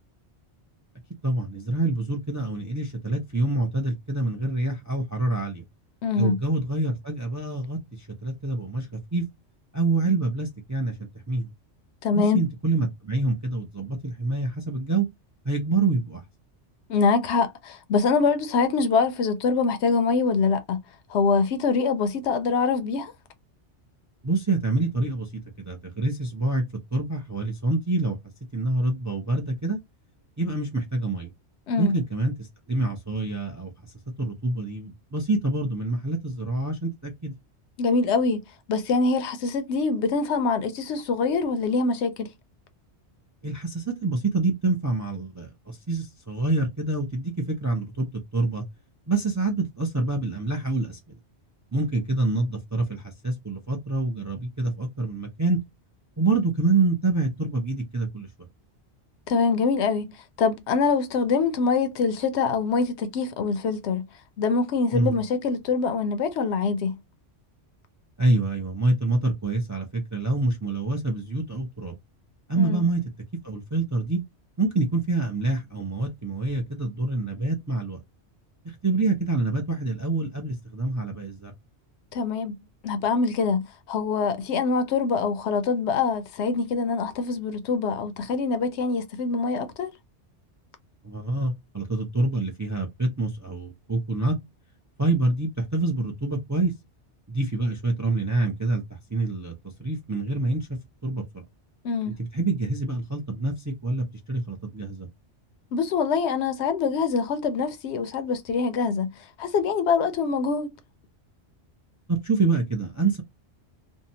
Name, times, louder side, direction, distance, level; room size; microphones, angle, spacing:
voice 1, 1.2-5.6 6.2-9.2 9.7-11.0 11.3-11.5 12.1-15.1 15.4-16.2 24.2-26.6 26.9-28.2 28.5-29.8 30.4-31.3 31.8-33.7 34.2-37.3 43.4-48.1 48.3-48.6 49.1-51.2 51.7-55.6 56.2-58.3 64.9-65.2 68.2-72.0 72.5-73.0 73.4-74.2 74.6-78.0 78.6-81.5 91.0-94.4 95.0-96.7 97.3-98.8 99.1-99.5 99.8-101.4 102.1-105.1 112.1-113.2, right 2 dB, 25° right, 0.3 m, -26 dB
voice 2, 6.0-6.4 12.0-12.4 16.9-20.8 21.1-23.1 31.7-32.0 37.8-38.4 38.7-42.3 59.3-60.1 60.4-64.1 64.4-67.0 72.6-72.8 82.1-82.6 82.8-89.9 101.8-102.1 105.7-110.7, left 4 dB, 75° left, 0.9 m, -24 dB
2.7 x 2.2 x 2.7 m
omnidirectional pair, 1.2 m